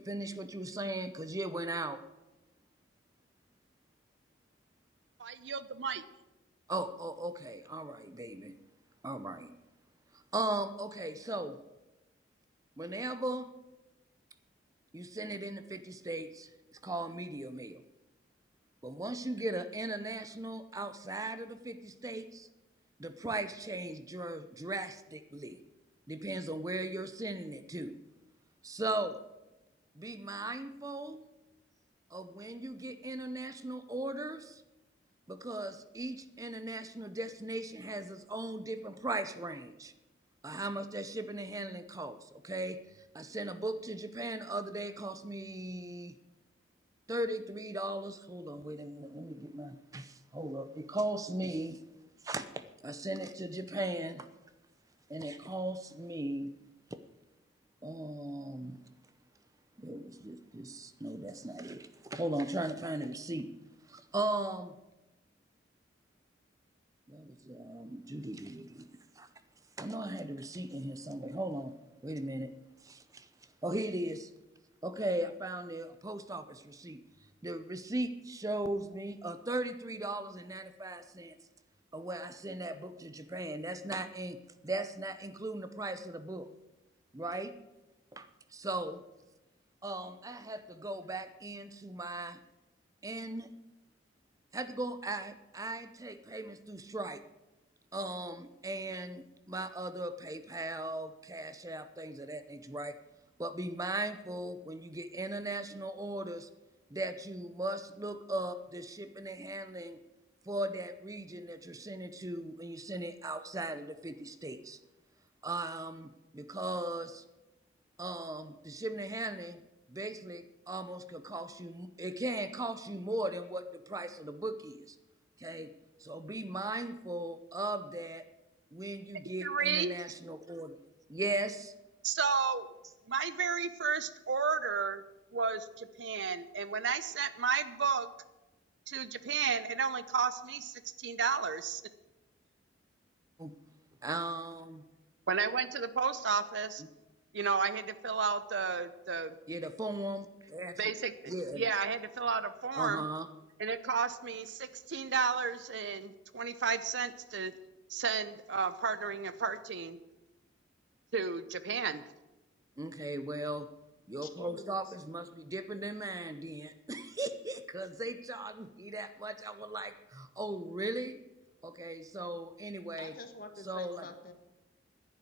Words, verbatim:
Finish what you were saying, because you went out. I yield the mic. Oh, oh, okay. All right, baby. All right. Um, okay, so whenever you send it into fifty states, it's called media mail. But once you get an international outside of the fifty states, the price change dr drastically. Depends on where you're sending it to. So be mindful of when you get international orders, because each international destination has its own different price range of how much that shipping and handling costs, okay? I sent a book to Japan the other day. It cost me thirty-three dollars. Hold on, wait a minute. Let me get my, hold up. It cost me, I sent it to Japan, and it cost me, um, where was this? This, no, that's not it. Hold on, I'm trying to find the receipt. Um, that was, um, I know I had the receipt in here somewhere. Hold on, wait a minute. Oh, here it is. Okay, I found the post office receipt. The receipt shows me uh, thirty-three dollars and ninety-five cents of when I send that book to Japan. That's not in. That's not including the price of the book, right? So, um, I have to go back into my in. Have to go. I I take payments through Stripe, um, and my other PayPal, Cash App, things of that nature, right? But be mindful when you get international orders that you must look up the shipping and handling for that region that you're sending to when you send it outside of the fifty states. Um, because um, the shipping and handling basically almost could cost you, it can cost you more than what the price of the book is, okay? So be mindful of that when you get international orders. Yes? So my very first order was Japan, and when I sent my book to Japan, it only cost me sixteen dollars. Um, when I went to the post office, you know, I had to fill out the the yeah the form. Basic, yeah. yeah, I had to fill out a form, uh-huh. and it cost me sixteen dollars and twenty-five cents to send uh, Partnering and Parting to Japan. Okay, well, your post office must be different than mine then, because they charged me that much. I was like, oh, really? Okay, so anyway, I just want to so say like, something.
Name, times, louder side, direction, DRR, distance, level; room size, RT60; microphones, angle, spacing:
voice 1, 0.0-2.0 6.7-8.6 9.0-9.5 10.1-11.6 12.8-13.5 14.9-16.5 16.8-17.8 18.8-22.5 23.0-25.6 26.1-28.0 28.6-29.2 29.9-31.2 32.1-34.6 35.3-39.9 40.4-46.2 47.1-51.8 52.2-54.3 55.1-56.5 56.9-57.0 57.8-58.8 59.8-63.5 63.9-64.7 67.1-69.3 69.8-71.8 72.0-72.5 72.8-73.3 73.6-74.3 74.8-77.0 77.4-81.4 81.9-84.4 84.6-86.5 87.1-87.6 88.1-89.0 89.8-92.4 93.0-93.5 94.5-97.2 97.9-103.0 103.4-106.5 106.9-110.0 110.5-114.8 115.4-117.2 118.0-119.6 119.9-125.0 125.4-125.7 126.0-128.2 128.7-130.8 131.1-131.7 143.4-143.6 144.0-144.9 149.5-150.8 151.3-151.7 152.8-153.3 162.8-163.7 164.1-171.2 171.6-173.2 173.6-174.1, right 1 dB, 20° right, 12 dB, 0.7 m, -38 dB
voice 2, 5.2-6.0 129.4-129.9 132.0-132.7 133.1-135.0 135.3-138.1 138.9-141.8 145.3-146.8 147.3-149.3 150.8-153.0 153.6-157.5 157.9-160.0 161.1-162.0, right 5 dB, 75° right, 15 dB, 0.7 m, -32 dB
voice 3, 164.2-164.9 165.7-165.8 173.0-174.3, left 2 dB, 50° left, 8 dB, 1.4 m, -47 dB
10.5 x 8.7 x 9.2 m, 1.0 s
head